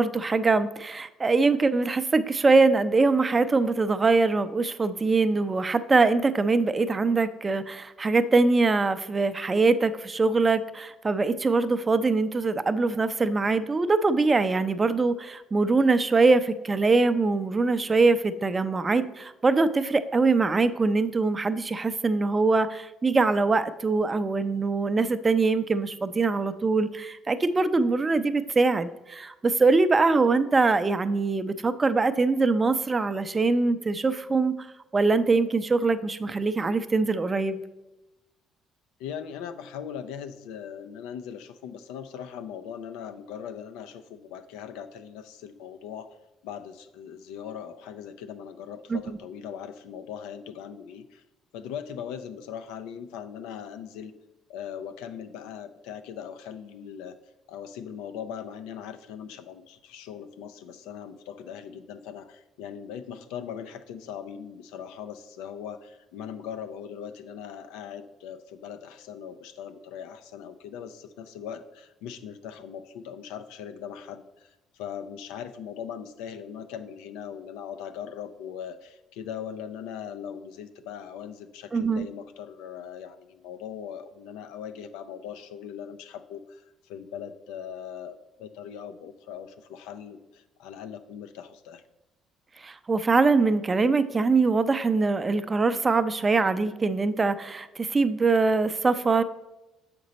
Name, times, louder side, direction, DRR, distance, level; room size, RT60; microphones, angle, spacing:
voice 1, 0.0-34.7 34.9-37.6 48.9-49.0 81.7-82.1 92.6-99.2, right 3 dB, 30° right, 12 dB, 0.5 m, -23 dB
voice 2, 39.0-46.2 46.4-51.2 51.5-54.1 54.5-57.2 57.5-91.8, left 8 dB, 85° left, 9 dB, 0.4 m, -40 dB
6.7 x 5.2 x 4.1 m, 1.0 s
supercardioid pair, 70°, 0 cm